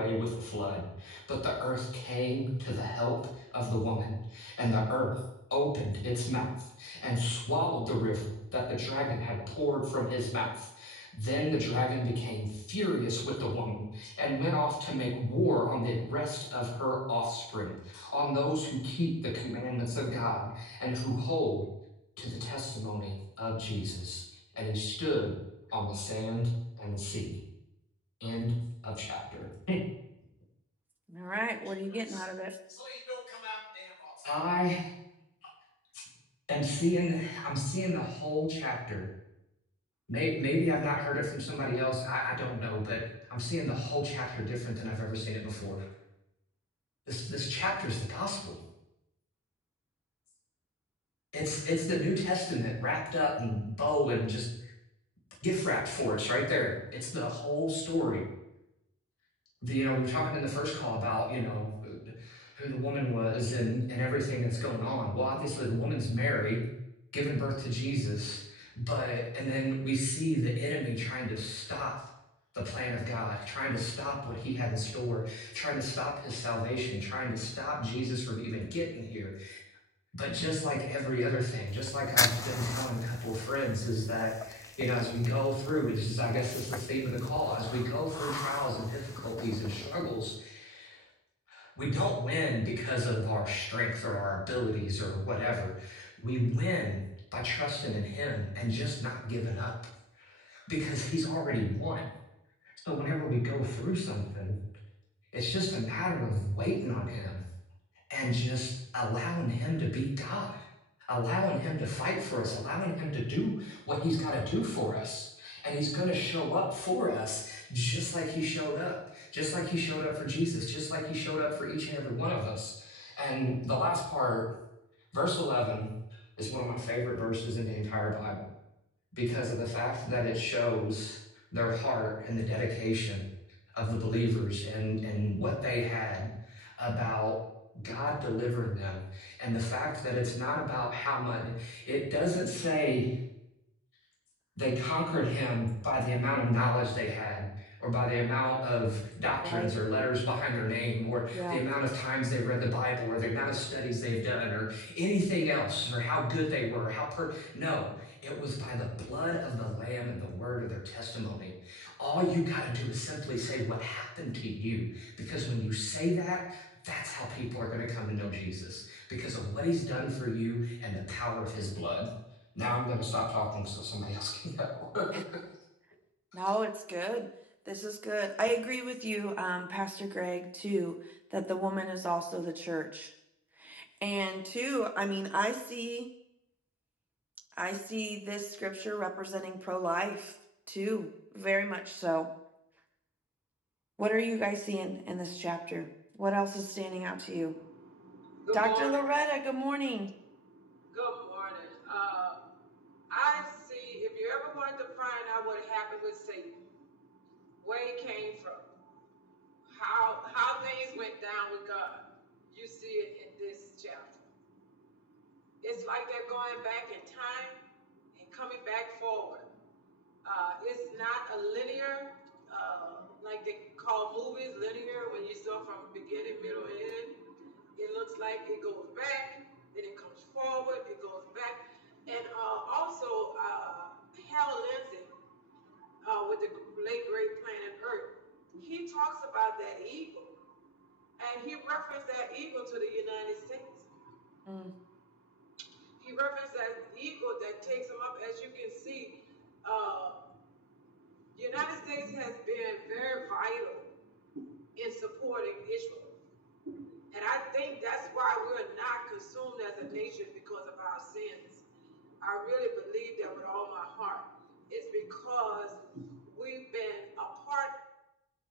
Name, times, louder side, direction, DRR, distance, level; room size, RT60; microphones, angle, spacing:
voice 1, 0.0-5.2 5.5-6.5 6.8-21.6 22.2-25.3 25.7-26.5 26.8-27.4 28.2-28.6 28.8-29.8 32.1-32.2 32.8-34.9 35.4-35.5 35.9-36.0 36.5-39.1 40.1-43.0 43.3-45.9 47.1-48.6 51.3-54.5 55.4-58.2 59.6-66.6 67.1-72.0 72.5-79.6 80.1-91.0 91.5-97.0 97.3-99.7 100.2-102.1 102.8-104.6 105.3-107.4 108.1-110.6 111.1-124.4 125.1-125.9 126.4-128.4 129.2-131.2 131.5-133.2 133.7-137.3 137.7-143.2 144.6-172.1 172.5-174.7 174.9-175.2, left 1 dB, 90° left, -4 dB, 6.3 m, -32 dB
voice 2, 31.1-32.6 149.4-149.7 151.3-151.6 175.1-175.2 176.3-177.3 177.6-183.1 183.6-186.1 187.6-190.4 190.7-191.1 191.3-192.3 194.0-195.9 196.2-197.5 198.5-200.1 244.5-244.7, right 1 dB, 10° right, 4 dB, 1.6 m, -34 dB
sound 1, 81.7-90.4, left 4 dB, 15° left, 0.6 m, -38 dB
voice 3, 197.3-199.0 200.4-206.6 207.4-208.8 209.7-212.0 212.5-214.1 215.6-217.6 218.1-219.6 220.1-229.4 229.7-238.1 238.5-240.4 241.2-244.2 244.6-244.7 245.8-250.1 251.0-253.9 254.3-256.1 256.6-267.7, right 4 dB, 75° right, -5 dB, 4.7 m, -37 dB
28.5 x 10.0 x 3.9 m, 0.83 s
head